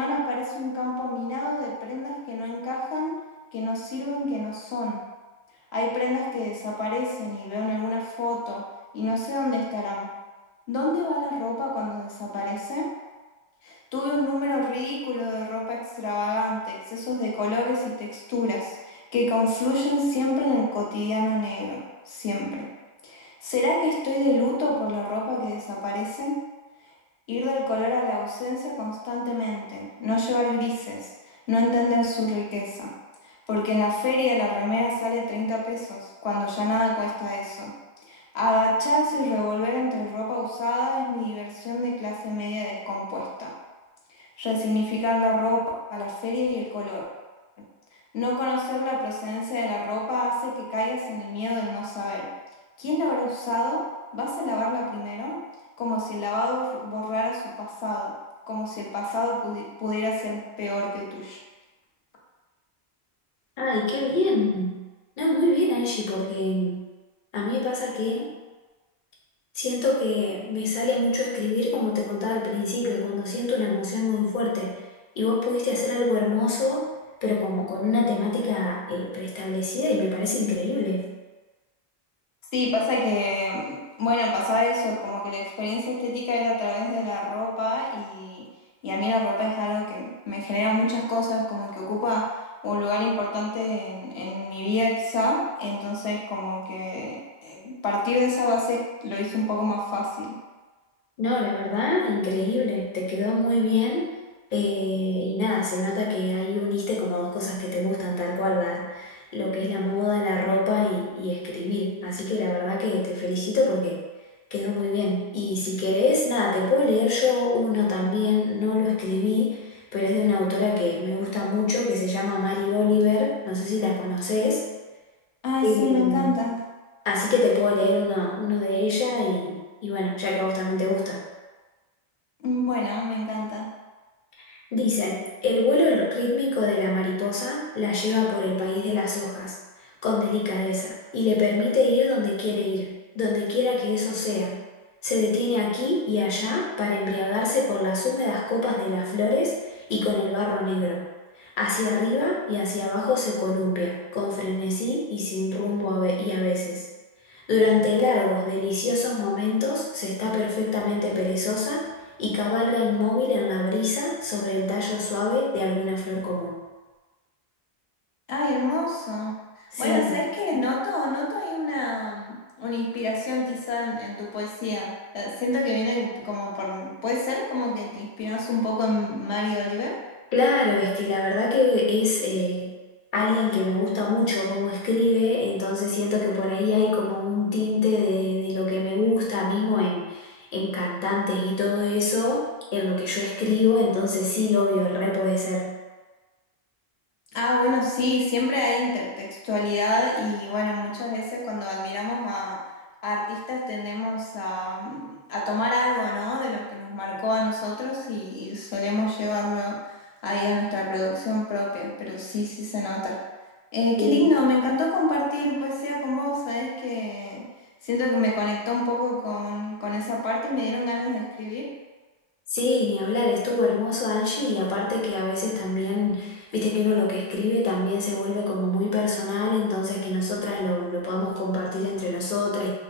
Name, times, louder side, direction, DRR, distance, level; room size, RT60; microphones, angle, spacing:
voice 1, 0.0-3.2 3.5-5.0 5.7-8.6 8.9-10.1 10.7-12.9 13.6-22.7 23.0-26.4 27.3-32.9 33.2-37.7 38.1-43.5 44.2-45.6 45.9-47.0 48.1-52.3 52.8-53.8 54.1-55.4 55.8-58.1 58.5-61.4 82.5-88.4 88.8-92.2 92.6-100.3 125.4-126.6 132.4-133.7 168.3-169.3 169.8-179.9 197.3-202.6 203.0-213.2 213.7-217.4 217.8-221.7, left 2 dB, 90° left, -2 dB, 0.8 m, -27 dB
voice 2, 63.6-64.8 65.2-66.8 67.3-68.3 69.6-74.8 75.2-76.8 77.2-81.1 101.2-104.1 104.5-114.0 114.5-124.6 125.6-126.3 127.1-131.2 134.7-139.5 140.0-144.6 145.0-151.0 151.4-156.9 157.3-161.8 162.2-166.6 169.7-170.2 180.3-182.7 183.1-192.4 192.7-195.7 214.0-214.2 222.5-232.7, left 3 dB, 60° left, -2 dB, 0.6 m, -25 dB
2.6 x 2.0 x 2.4 m, 1.3 s
omnidirectional pair, 1.0 m